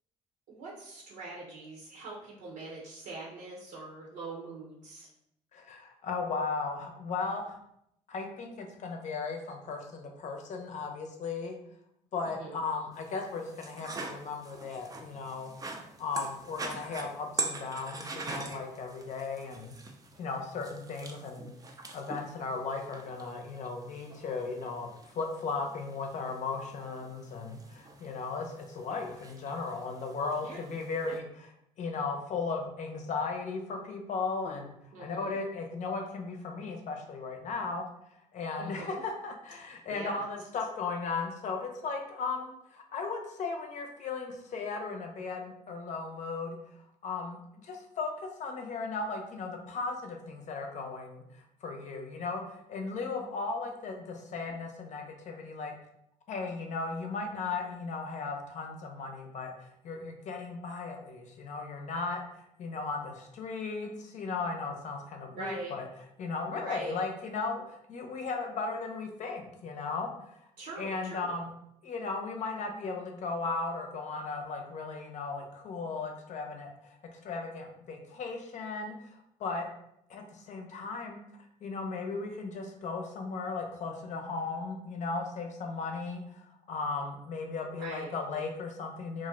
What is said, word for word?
What strategies help people manage sadness or low moods? Oh, wow. Well, I think it's gonna vary from person to person, obviously, but, Mhm. um, I guess we're just gonna have to remember that, you know, um, we're gonna have ups and downs, you know, like every day and, you know, certain things and events in our life are gonna, you know, lead to, you know, flip-flopping with our emotions and, you know, it's it's life in general, and the world Yeah. can be Yeah. very, you know, full of anxiety for people, and I know it Mhm. I know it can be for me, especially right now, and Mhm. and all this Yes. stuff going on. So it's like, um, I would say when you're feeling sad or in a bad or low mood, um, just focus on the here and now, like, you know, the positive things that are going for you, you know, in lieu of all like the the sadness and negativity, like, hey, you know, you might not, you know, have tons of money, but you're you're getting by at least, you know, you're not, you know, on the streets, you know, I know it sounds kind of bleak, Right. but you know, really, Right. like, you know, you we have it better than we think, you know? True. And True. um, you know, we might not be able to go out or go on a like really, you know, like cool, extravagant, extravagant vacation, but at the same time, you know, maybe we can just go somewhere like closer to home, you know, save some money. Um, maybe it'll be like Right. a lake or something near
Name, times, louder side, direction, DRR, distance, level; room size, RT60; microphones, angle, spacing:
voice 1, 0.5-5.1 12.2-12.6 30.4-30.7 31.0-31.2 34.9-35.4 38.6-39.0 39.7-40.2 65.3-65.7 66.6-67.0 70.6-71.3 87.8-88.1, right 3 dB, 70° right, -3 dB, 0.8 m, -43 dB
voice 2, 5.5-7.6 8.1-11.5 12.1-19.7 20.2-21.5 21.9-31.5 31.8-34.7 35.0-37.8 38.3-46.6 47.0-47.4 47.6-51.2 51.6-55.7 56.3-59.5 59.8-65.8 66.2-70.3 70.8-71.5 71.8-77.0 77.2-79.7 80.1-81.2 81.6-89.3, left 4 dB, 55° left, 3 dB, 0.7 m, -36 dB
sound 1, 12.9-31.2, right 3 dB, 25° right, 0.5 m, -44 dB
2.5 x 2.1 x 3.7 m, 0.76 s
hypercardioid pair, 60°, 15 cm